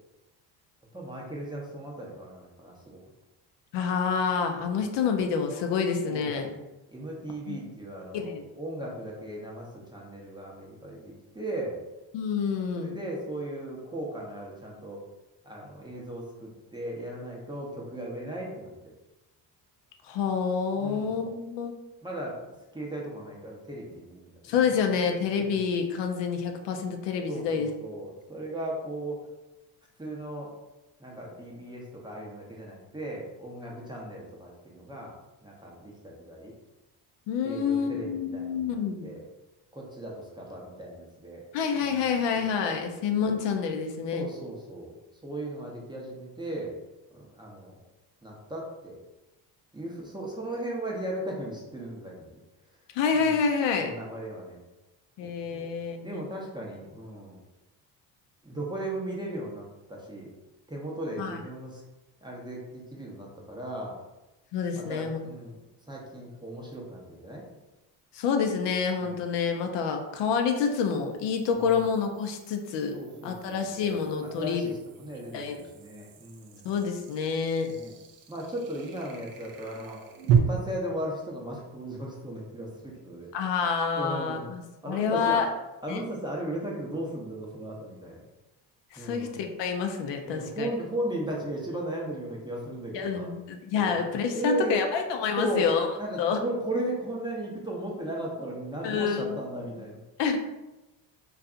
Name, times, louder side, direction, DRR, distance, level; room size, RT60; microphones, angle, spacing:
voice 1, 0.9-3.0 6.1-6.5 6.9-8.3 8.6-11.8 12.7-15.0 15.4-18.7 20.8-21.2 22.0-22.4 22.7-24.3 24.7-25.0 25.3-25.6 27.3-29.2 30.0-30.5 31.0-35.1 35.4-36.5 37.4-39.2 39.7-41.4 41.8-42.0 42.4-42.7 43.2-43.3 44.1-44.9 45.2-46.8 47.1-47.8 48.2-49.0 49.7-52.4 53.2-53.4 53.8-54.6 55.2-55.7 56.0-57.4 58.4-59.6 59.9-60.3 60.7-61.8 62.2-63.9 64.8-65.5 65.9-67.4 69.0-69.2 71.6-71.8 72.9-76.7 77.8-77.9 78.3-80.0 80.2-83.3 84.0-84.5 84.8-85.5 85.8-88.2 89.0-89.3 90.3-93.3 93.7-94.0 94.3-94.8 95.4-95.7 96.0-100.0, right 1 dB, 10° right, -3 dB, 0.6 m, -36 dB
voice 2, 3.7-6.5 7.5-7.7 8.1-8.4 12.1-13.0 20.0-21.7 24.4-27.7 37.3-39.1 41.5-44.3 52.9-53.9 55.2-56.3 61.2-61.4 64.5-65.2 68.1-73.0 73.2-74.7 75.3-75.6 76.6-77.7 83.3-85.5 85.9-86.0 88.9-90.7 92.9-95.9 96.2-96.4 98.8-99.4 100.2-100.4, left 6 dB, 65° left, 4 dB, 0.5 m, -28 dB
sound 1, 66.7-66.8 70.2-80.4, right 8 dB, 85° right, 0.5 m, -35 dB
2.6 x 2.4 x 2.4 m, 1.0 s
supercardioid pair, 75°, 47 cm